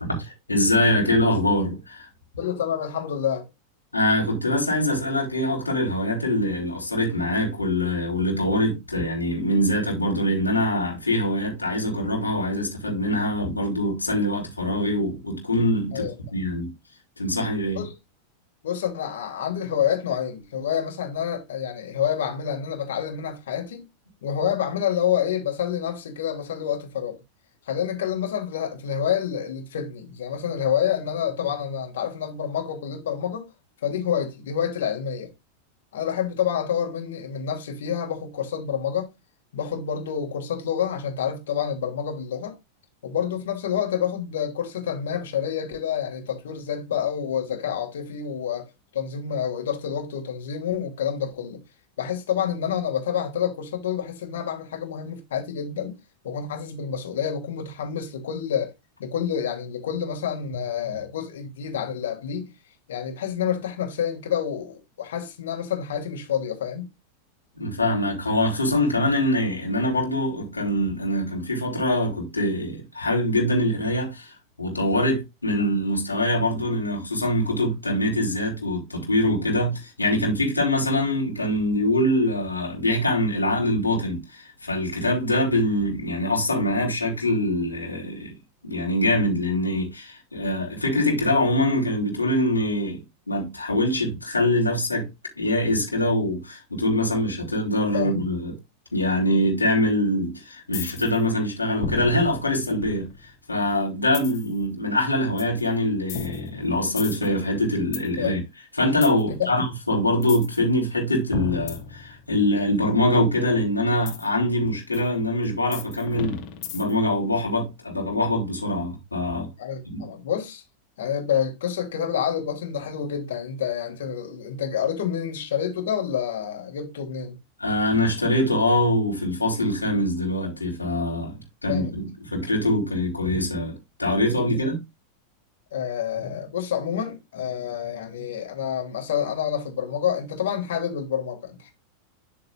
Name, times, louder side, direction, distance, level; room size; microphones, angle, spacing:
voice 1, 0.0-2.1 3.9-16.7 17.2-17.9 67.6-88.4 88.6-93.0 93.3-95.1 95.4-98.6 98.9-103.1 103.5-108.4 108.8-116.4 116.7-119.5 119.9-120.0 127.6-134.8, left 1 dB, 80° left, 4.0 m, -24 dB
voice 2, 2.4-3.5 15.9-16.1 17.7-17.9 18.6-23.8 24.2-27.1 27.7-33.4 33.8-35.3 35.9-39.1 39.5-42.5 43.0-48.7 48.9-51.6 52.0-56.0 56.2-58.7 59.0-62.5 62.9-66.9 97.9-98.1 108.2-108.4 109.4-109.5 119.6-120.6 121.0-127.4 131.7-132.0 134.5-134.6 135.7-141.7, left 8 dB, 60° left, 2.9 m, -28 dB
sound 1, 100.7-101.2 101.8-103.4 104.1-104.6 105.4-105.6 106.1-108.1 109.0-109.2 110.2-110.6 111.3-112.5 114.1-114.3 114.9-115.0 115.7-117.1, left 6 dB, 45° left, 2.3 m, -34 dB
10.5 x 7.1 x 2.5 m
figure-of-eight pair, 90°, 0 cm